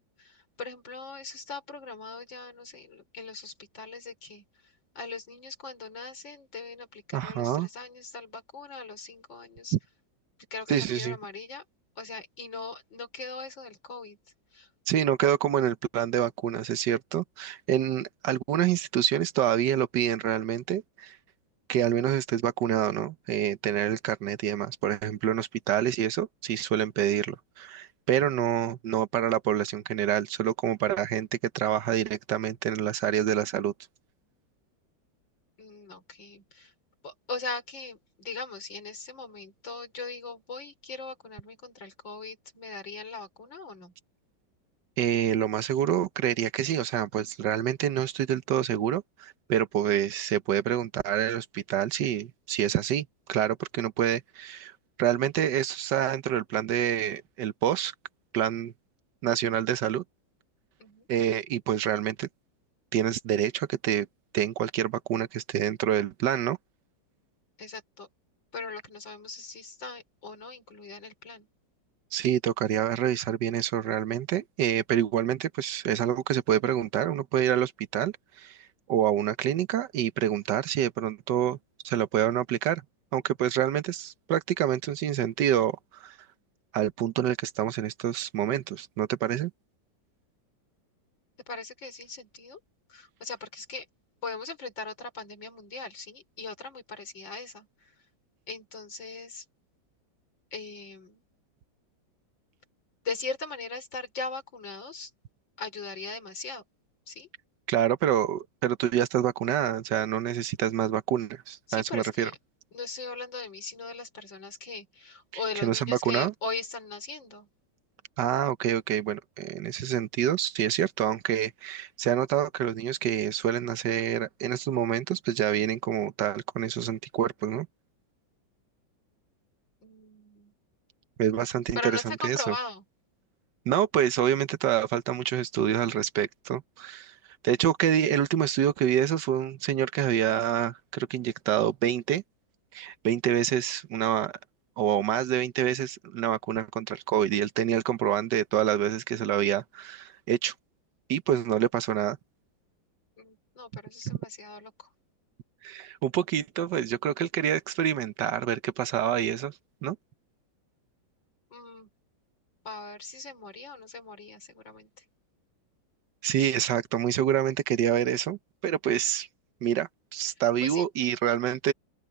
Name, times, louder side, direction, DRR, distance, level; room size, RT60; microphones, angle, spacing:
voice 1, 0.2-9.8 10.5-11.6 12.0-14.2 14.5-14.7 35.6-36.7 37.0-43.9 60.8-61.1 67.6-68.1 68.5-71.5 91.5-92.6 92.9-93.9 94.2-98.0 98.5-99.4 100.5-101.2 103.1-105.1 105.6-106.6 107.1-107.3 111.7-112.4 112.7-117.5 129.8-130.5 131.8-132.8 153.2-154.9 161.5-161.9 162.7-165.0 166.3-166.5 170.6-170.9, left 3 dB, 75° left, 5.5 m, -39 dB
voice 2, 7.1-7.7 10.7-11.2 14.9-21.2 21.7-33.7 45.0-54.7 55.0-57.9 58.3-58.7 59.2-60.0 61.1-62.3 62.9-64.1 64.3-66.6 72.1-78.6 78.9-81.6 81.8-82.8 83.1-86.1 86.7-89.5 107.7-112.3 115.6-116.3 118.2-127.7 131.2-132.5 133.7-137.1 137.4-142.2 142.7-144.3 144.8-150.5 151.1-152.2 154.1-154.2 155.6-159.5 159.8-160.0 166.2-168.4 168.6-169.3 169.6-171.7, right 10 dB, 70° right, 1.5 m, -27 dB
open air
omnidirectional pair, 2.1 m